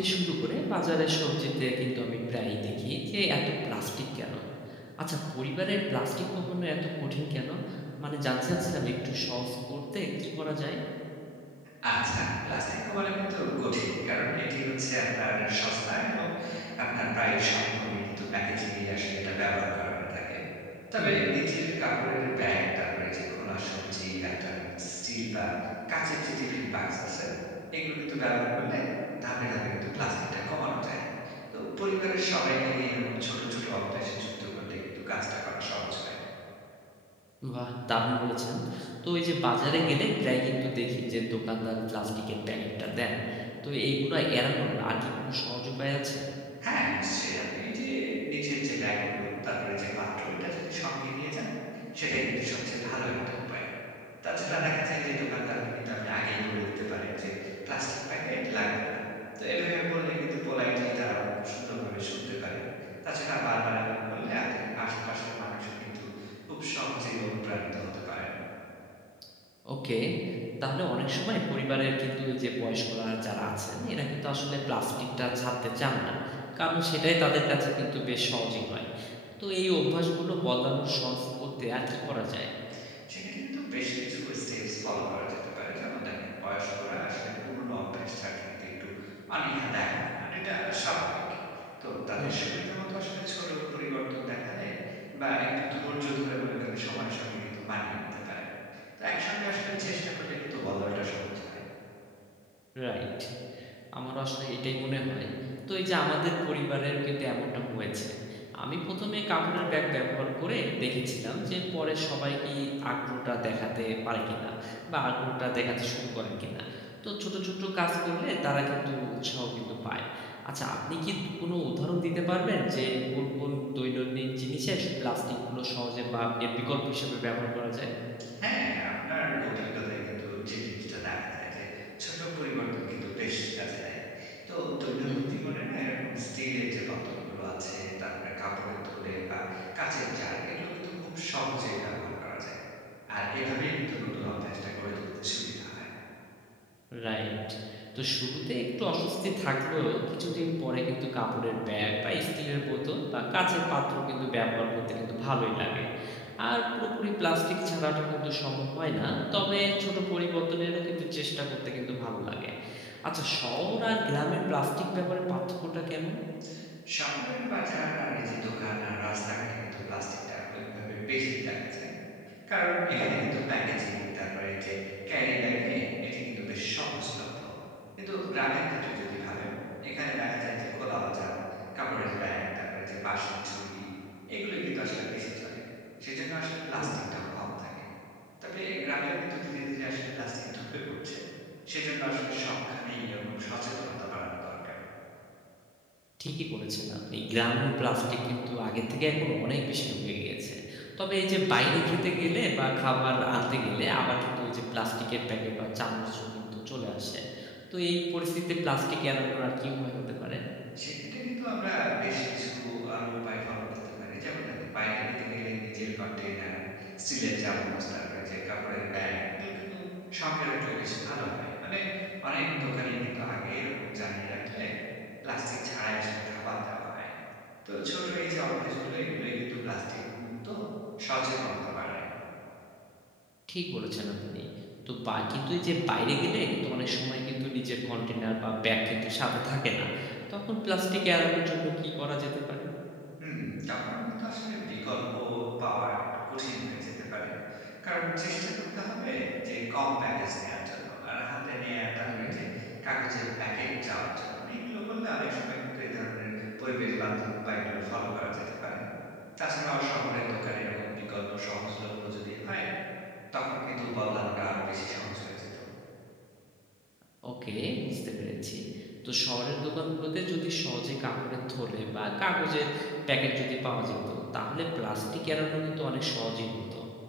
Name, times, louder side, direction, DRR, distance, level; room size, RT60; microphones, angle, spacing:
voice 1, 0.0-10.8 21.0-21.2 30.0-30.1 37.4-46.2 54.5-54.7 69.6-82.5 92.2-92.4 99.8-99.9 102.8-127.9 135.0-135.4 146.9-147.3 147.6-166.2 172.9-173.2 186.8-187.0 196.2-210.4 222.6-223.0 233.5-242.7 252.1-252.4 267.2-276.9, equal, ahead, -3 dB, 0.4 m, -31 dB
voice 2, 11.8-20.4 20.9-25.5 25.9-27.3 27.7-28.8 29.2-31.0 31.2-36.1 46.6-51.5 51.9-53.7 54.2-59.0 59.4-62.6 63.0-68.4 82.7-91.2 91.5-98.4 98.7-101.6 128.3-142.5 143.1-145.9 166.4-171.9 172.5-177.5 178.0-179.5 179.8-183.9 184.3-185.6 186.0-187.7 188.4-191.2 191.7-194.8 210.8-213.6 214.0-219.8 220.1-224.7 225.2-227.1 227.6-230.6 231.0-232.1 243.2-246.0 246.3-258.8 259.4-262.7 263.3-265.7, right 1 dB, 85° right, -9 dB, 1.0 m, -33 dB
3.4 x 3.0 x 3.8 m, 2.8 s
head